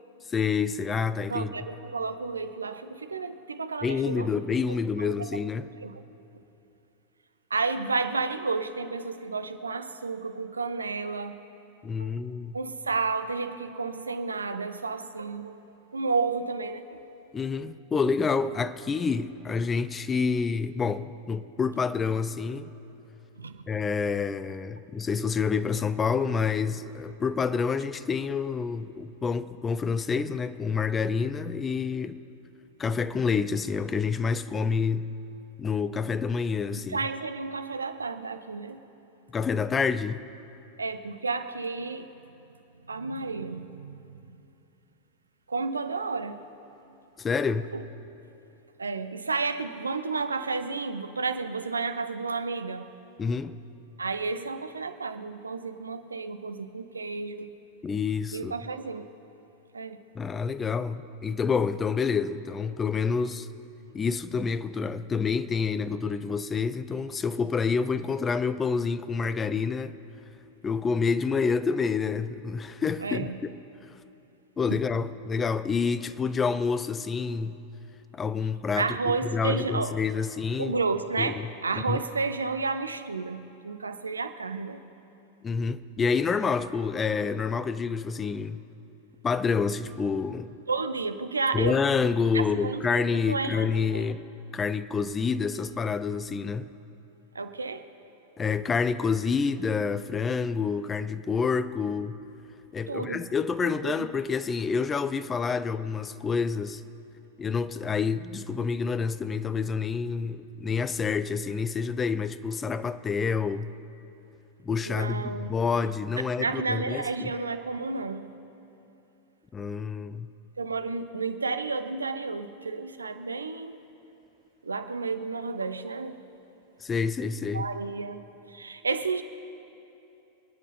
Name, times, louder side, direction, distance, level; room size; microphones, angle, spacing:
voice 1, 0.3-1.5 3.8-5.7 11.8-12.5 17.3-22.7 23.7-32.2 32.8-35.1 35.6-37.0 39.3-40.2 47.2-47.7 53.2-53.6 57.8-58.5 60.1-63.5 63.9-69.9 70.6-73.5 74.6-77.6 78.1-80.7 81.2-81.5 81.9-82.0 85.4-88.6 89.2-90.5 91.5-94.3 94.5-96.7 98.4-102.2 102.7-106.8 107.4-113.7 114.6-117.3 119.5-120.3 126.8-127.7, left 5 dB, 20° left, 0.5 m, -28 dB
voice 2, 1.3-4.3 4.7-5.5 5.8-5.9 7.5-11.4 12.0-12.2 12.5-15.6 15.9-17.0 23.4-23.6 36.9-38.8 40.8-42.1 42.9-44.1 45.5-46.4 47.7-47.8 48.8-53.0 54.0-57.5 58.3-59.1 59.7-60.0 73.0-73.4 74.7-74.8 78.7-79.9 80.6-84.8 90.7-91.9 92.3-94.1 97.3-97.8 102.9-103.3 103.6-104.1 114.8-115.5 116.4-118.3 120.6-123.8 124.6-126.2 127.5-128.2 128.5-129.2, right 4 dB, 75° right, 0.7 m, -31 dB
26.0 x 10.0 x 4.1 m
figure-of-eight pair, 90°, 0 cm